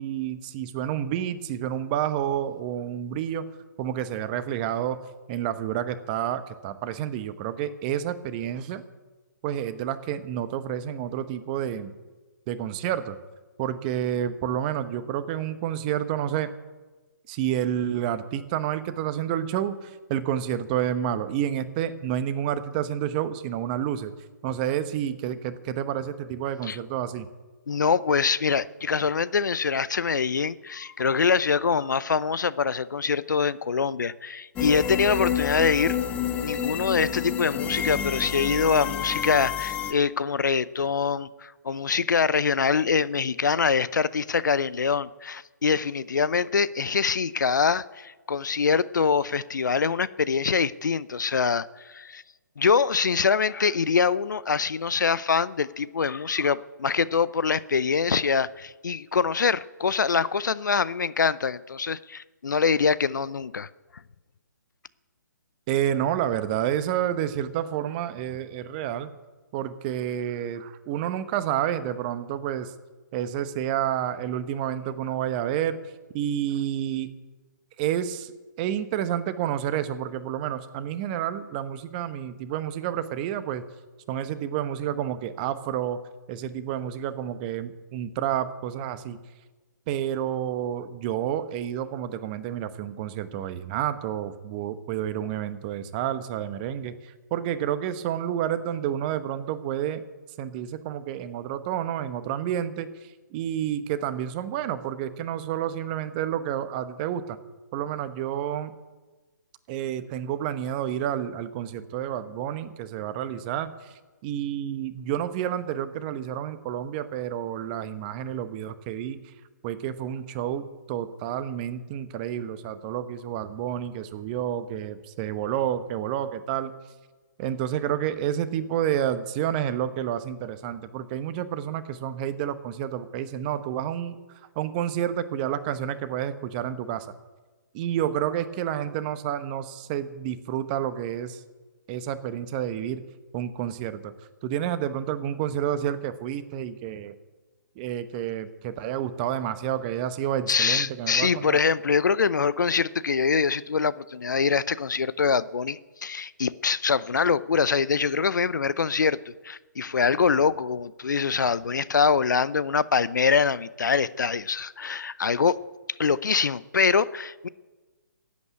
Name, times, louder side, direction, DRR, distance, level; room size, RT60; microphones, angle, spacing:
voice 1, 0.0-3.4 3.8-5.0 5.3-8.8 9.4-11.9 12.5-13.2 13.6-16.5 17.3-24.1 24.4-27.3 65.7-69.1 69.5-72.7 73.1-75.8 76.1-77.1 77.8-78.3 78.6-83.6 84.1-86.0 86.3-89.2 89.9-100.0 100.4-102.9 103.3-107.4 107.7-108.7 109.7-113.9 114.2-119.2 119.6-126.7 127.4-134.2 134.6-137.1 137.7-141.4 141.9-143.0 143.3-144.1 144.4-147.1 147.8-151.6, right 10 dB, 25° right, 12 dB, 0.9 m, -29 dB
voice 2, 27.7-36.0 36.4-52.2 52.6-63.7 150.5-159.2 159.4-165.6 166.0-167.5, left 5 dB, 70° left, 18 dB, 0.6 m, -24 dB
sound 1, 34.6-39.9, left 9 dB, 15° left, 0.7 m, -29 dB
15.0 x 8.4 x 9.5 m, 1.2 s
figure-of-eight pair, 140°, 10 cm